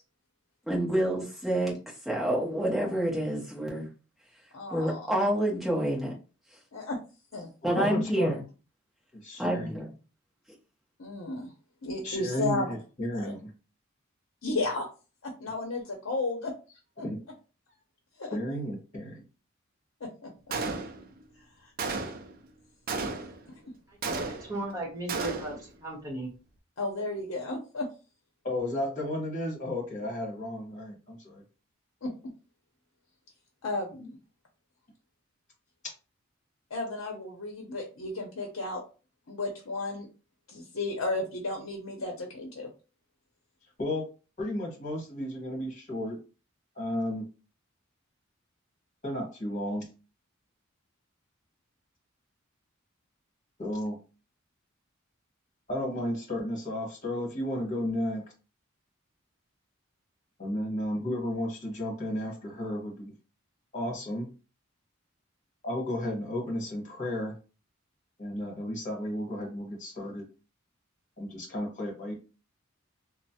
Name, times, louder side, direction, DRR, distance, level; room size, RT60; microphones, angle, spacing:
voice 1, 0.7-3.9 4.7-6.1 7.6-8.4 9.4-9.9, right 1 dB, ahead, -4 dB, 0.8 m, -28 dB
voice 2, 4.5-5.1 6.7-7.0 7.3-7.5 11.0-11.5 11.8-12.7 13.1-13.3 14.4-14.9 15.2-16.5 17.0-17.1 18.2-18.4 20.0-20.3 21.6-21.7 23.5-23.6 26.8-27.9 32.0-32.1 33.6-34.1 36.7-38.8 39.3-40.1 40.5-42.7, left 2 dB, 75° left, 1 dB, 0.7 m, -33 dB
voice 3, 7.6-8.3 9.2-9.7 12.0-13.5 17.0-17.2 18.3-19.2 24.2-24.3 28.4-31.4 43.8-44.0 44.4-46.2 46.8-47.2 49.0-49.9 53.6-54.0 55.7-58.2 60.4-63.1 63.7-64.3 65.6-67.4 68.2-70.2 71.2-72.1, left 1 dB, 35° left, 0 dB, 1.2 m, -33 dB
Gunshot gunfire, 20.5-21.2 21.8-22.4 22.9-23.5 24.0-24.7 25.1-25.7, right 3 dB, 45° right, 0.4 m, -33 dB
voice 4, 23.9-26.3, right 1 dB, 20° right, -4 dB, 1.1 m, -37 dB
3.1 x 2.0 x 2.7 m, 0.34 s
head